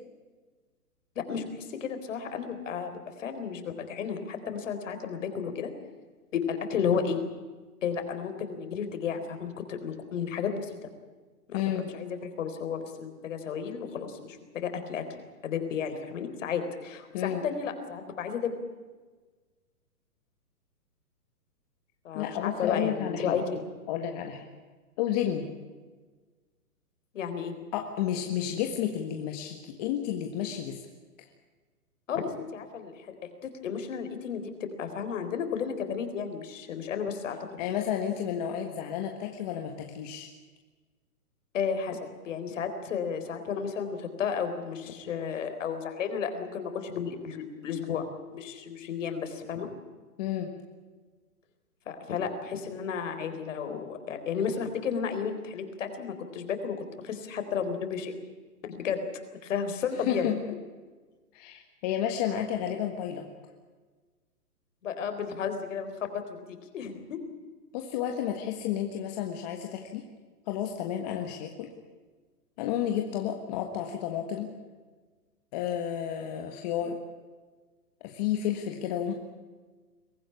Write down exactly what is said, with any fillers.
لأ مش باحس كده بصراحة، أنا بابقى بابقى فعلًا مش بابقى جعانة، حتى مثلًا ساعات لمّا باكل وكده، بيبقى الأكل اللي هو إيه، آآ لأ أنا ممكن ييجي لي ارتجاع، فاهمة، من كتر من ك من حاجات بسيطة، ما بابقى مش إمم. عايزة آكل خالص، هو بس محتاجة سوايل وخلاص، مش محتاجة أكل، أكل، أدِب يعني فاهماني، ساعات، وساعات إمم. تانية لأ، ساعات بابقى عايزة أدِب. لأ فمش عارفة بُصّي بقى أقول لِك يعني على أنتِ حاجة، رأيِك إيه؟ أقول لِك على حاجة، اوزني. يعني إيه؟ آه، مش مش جسمِك اللي يمشّيكِ، أنتِ اللي تمشّي جسمِك. آه، بس أنتِ عارفة الح حتة الemotional eating دي بتبقى فاهمة، عندنا كلنا كبنات يعني مش مش أنا بس أعتقد. يعني مثلًا أنتِ من نوعية زعلانة بتاكلي والّا ما بتاكليش؟ آآ حسب، يعني ساعات ساعات وأنا مثلًا متوترة أو مش أو زعلانة لأ، ممكن ما آكلش بال بال بالأسبوع، مش مش أيام بس فاهمة؟ إمم. ف فلأ، باحس إن أنا عادي لو ي يعني مثلًا أفتكر إن أنا أيام الامتحانات بتاعتي ما كنتش باكل وكنت باخس حتى لو من غير برشام بجد، خسّان طبيعي. هي ماشية معاكِ غالبًا by luck. ب آه، بالحظ كده بتخبّط وبتيجي. بُصّي، وقت ما تحسّي إن أنتِ مثلًا مش عايزة تاكلي، خلاص تمام أنا مش هاكل، هنقوم نجيب طبق نقطّع فيه طماطم، آآ خيار، فيه فلفل كده رومي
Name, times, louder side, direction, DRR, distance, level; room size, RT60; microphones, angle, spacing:
voice 1, 1.2-5.7 6.3-7.2 7.8-10.7 11.5-11.6 11.9-15.0 15.4-18.5 22.0-23.6 27.1-27.6 32.1-33.1 33.4-34.5 34.8-37.4 41.5-42.0 42.2-48.1 48.3-49.7 51.9-58.1 58.8-59.0 59.4-60.3 64.8-66.1 66.5-67.2, left 6 dB, 55° left, 7 dB, 4.1 m, -33 dB
voice 2, 11.5-11.9 17.1-17.4 22.1-23.4 23.9-24.5 25.0-25.4 27.7-30.8 37.6-40.3 50.2-50.5 60.1-60.4 61.3-63.2 67.7-70.0 70.5-71.7 72.6-74.6 75.5-77.0 78.0-79.1, left 10 dB, 25° left, 3 dB, 1.6 m, -31 dB
23.0 x 15.5 x 9.9 m, 1.4 s
hypercardioid pair, 160°, 46 cm